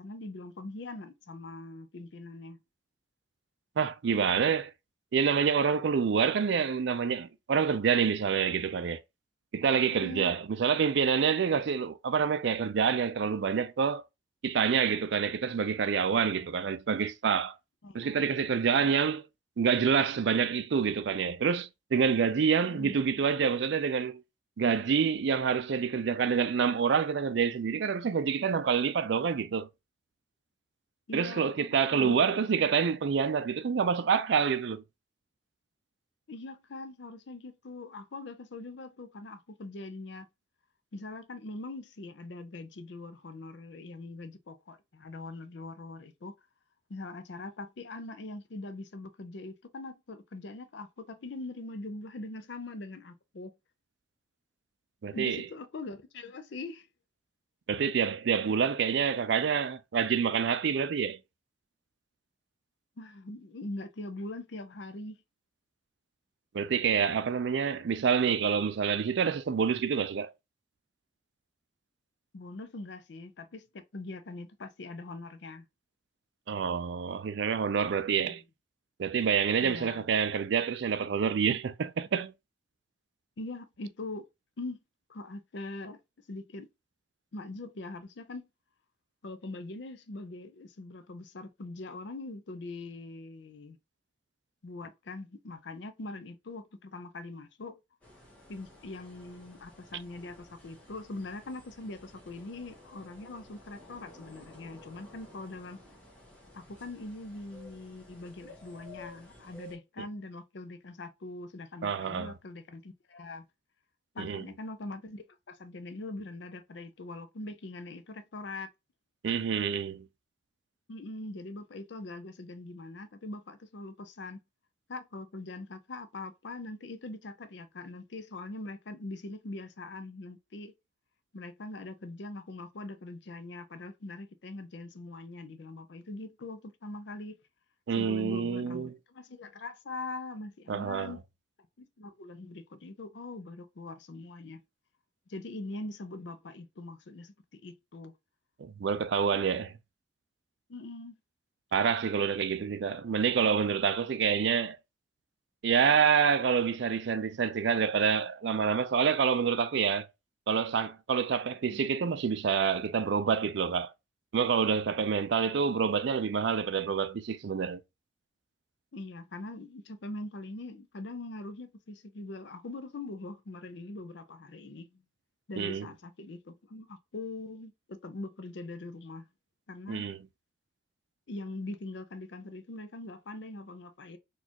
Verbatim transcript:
Karena dibilang pengkhianat sama pimpinannya. Hah, gimana? Ya namanya orang keluar kan ya namanya orang kerja nih misalnya gitu kan ya. Kita lagi kerja. Misalnya pimpinannya dia ngasih apa namanya kayak kerjaan yang terlalu banyak ke kitanya gitu kan ya. Kita sebagai karyawan gitu kan, sebagai staff. Terus kita dikasih kerjaan yang nggak jelas sebanyak itu gitu kan ya. Terus dengan gaji yang gitu-gitu aja. Maksudnya dengan gaji yang harusnya dikerjakan dengan enam orang kita ngerjain sendiri kan harusnya gaji kita enam kali lipat dong kan gitu. Terus kalau kita keluar terus dikatain pengkhianat gitu kan nggak masuk akal gitu loh. Iya kan, seharusnya gitu. Aku agak kesel juga tuh karena aku kerjanya misalnya kan memang sih ada gaji di luar honor yang gaji pokok ya, ada honor di luar-luar itu misalnya acara, tapi anak yang tidak bisa bekerja itu kan kerjanya ke aku tapi dia menerima jumlah dengan sama dengan aku. Berarti itu aku agak kecewa sih. Berarti tiap tiap bulan kayaknya kakaknya rajin makan hati berarti ya? Enggak tiap bulan, tiap hari. Berarti kayak apa namanya? Misal nih kalau misalnya di situ ada sistem bonus gitu nggak sih Kak? Bonus enggak sih, tapi setiap kegiatan itu pasti ada honornya. Oh, misalnya honor berarti ya. Berarti bayangin aja misalnya kakak yang kerja terus yang dapat honor dia. Iya, itu hmm, kok ada sedikit makjub ya, harusnya kan kalau pembagiannya sebagai seberapa besar kerja orang itu dibuat kan. Makanya kemarin itu waktu pertama kali masuk yang atasannya di atas aku itu sebenarnya kan atasan di atas aku ini orangnya langsung ke rektorat sebenarnya, cuman kan kalau dalam aku kan ini di, di bagian S dua nya ada dekan dan wakil dekan satu, sedangkan uh-huh. wakil dekan tiga. Makanya kan otomatis di pangkat sarjana ini lebih rendah daripada itu walaupun backingannya itu rektorat. Mm-hmm. Jadi bapak itu agak-agak segan gimana, tapi bapak tuh selalu pesan, Kak, kalau kerjaan kakak apa-apa nanti itu dicatat ya Kak, nanti soalnya mereka di sini kebiasaan, nanti mereka nggak ada kerja, ngaku-ngaku ada kerjanya, padahal sebenarnya kita yang ngerjain semuanya, dibilang bapak itu gitu waktu pertama kali. Sebulan dua bulan awal itu masih nggak terasa, masih aman, tapi setelah bulan berikutnya itu, oh baru keluar semuanya. Jadi ini yang disebut bapak itu, maksudnya seperti itu. Baru ketahuan ya. Mm-mm. Parah sih kalau udah kayak gitu sih Kak. Mending kalau menurut aku sih kayaknya ya kalau bisa resign-resign sih Kak daripada lama-lama. Soalnya kalau menurut aku ya, kalau kalau capek fisik itu masih bisa kita berobat gitu loh Kak. Cuma kalau udah capek mental itu berobatnya lebih mahal daripada berobat fisik sebenarnya. Iya, karena capek mental ini kadang mengaruhnya ke fisik juga. Aku baru sembuh loh kemarin ini beberapa hari ini. Dan di Hmm. saat sakit itu pun aku tetap bekerja dari rumah karena Hmm. yang ditinggalkan di kantor itu mereka nggak pandai ngapa-ngapain.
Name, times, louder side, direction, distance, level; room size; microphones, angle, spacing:
voice 1, 0.0-2.6 9.9-10.3 17.8-18.2 22.6-23.0 31.1-32.1 36.3-40.3 40.9-46.3 46.9-53.5 55.1-56.9 63.0-65.2 72.3-75.7 78.0-78.4 79.6-80.0 83.4-84.3 84.6-84.8 85.1-86.0 86.3-86.7 87.3-88.5 89.2-93.8 94.6-97.8 98.5-105.8 106.5-113.5 114.1-118.7 120.9-124.4 124.9-130.7 131.3-137.4 138.0-141.2 141.8-144.6 145.3-148.1 149.3-149.5 150.7-151.1 161.7-161.8 168.9-175.0 175.5-179.3 179.7-180.1 181.3-184.2, left 2 dB, 65° left, 0.5 m, -42 dB
voice 2, 3.8-4.7 5.1-9.0 9.5-14.0 14.4-17.6 17.9-19.3 19.6-24.2 24.6-29.7 31.1-34.8 55.0-55.4 57.7-61.2 66.5-70.3 76.5-78.4 79.0-82.3 111.8-112.3 114.2-114.5 119.2-120.1 137.9-138.9 140.7-141.1 148.6-149.7 151.7-154.8 155.6-160.1 160.5-163.9 164.3-167.8 175.6-175.9 179.9-180.2, right 6 dB, 65° right, 0.4 m, -27 dB
sound 1, 98.0-109.8, left 1 dB, 5° left, 1.1 m, -53 dB
4.2 x 2.4 x 2.9 m
head